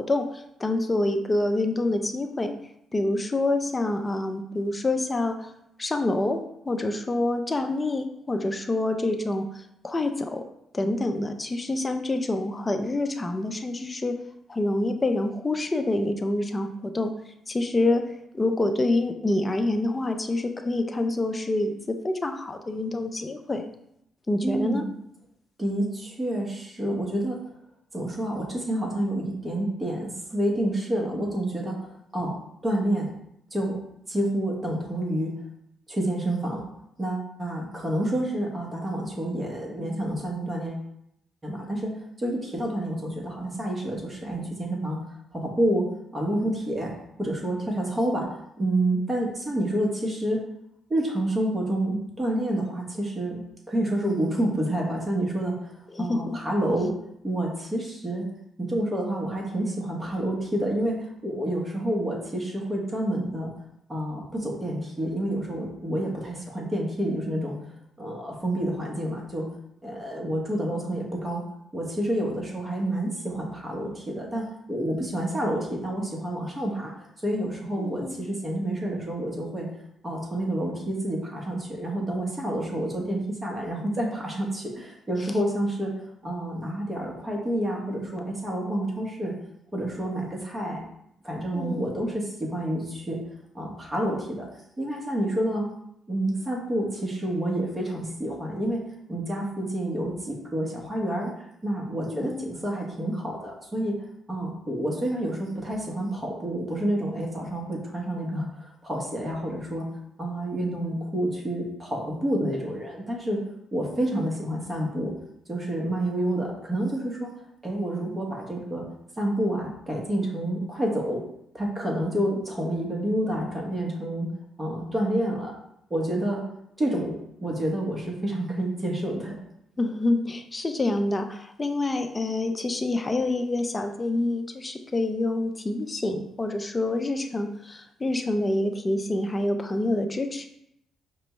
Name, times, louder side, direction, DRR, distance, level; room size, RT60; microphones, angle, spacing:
voice 1, 0.0-2.6 2.9-5.5 5.8-10.5 10.7-14.2 14.5-23.7 24.3-24.9 55.9-56.4 77.8-78.3 91.5-92.0 102.1-102.5 129.8-140.5, left 2 dB, 20° left, 6 dB, 0.4 m, -27 dB
voice 2, 24.4-24.8 25.6-27.4 27.9-32.3 32.6-33.1 33.5-33.8 34.1-35.3 35.9-36.6 37.0-40.8 41.4-45.0 45.3-45.9 46.1-48.3 48.6-50.4 50.9-53.4 53.7-55.7 56.0-56.9 57.2-58.3 58.6-63.5 63.9-67.6 68.0-69.5 69.8-71.4 71.7-76.9 77.2-79.7 80.0-85.9 86.2-89.3 89.7-90.8 91.2-93.2 93.5-94.5 94.8-95.7 96.1-98.8 99.1-104.0 104.3-109.9 110.2-113.4 113.7-115.1 115.5-118.8 119.2-121.2 121.5-124.3 124.6-125.5 125.9-126.4 126.8-129.3, right 1 dB, 20° right, -1 dB, 1.1 m, -28 dB
5.1 x 2.2 x 3.0 m, 0.76 s
cardioid pair, 90°, 0 cm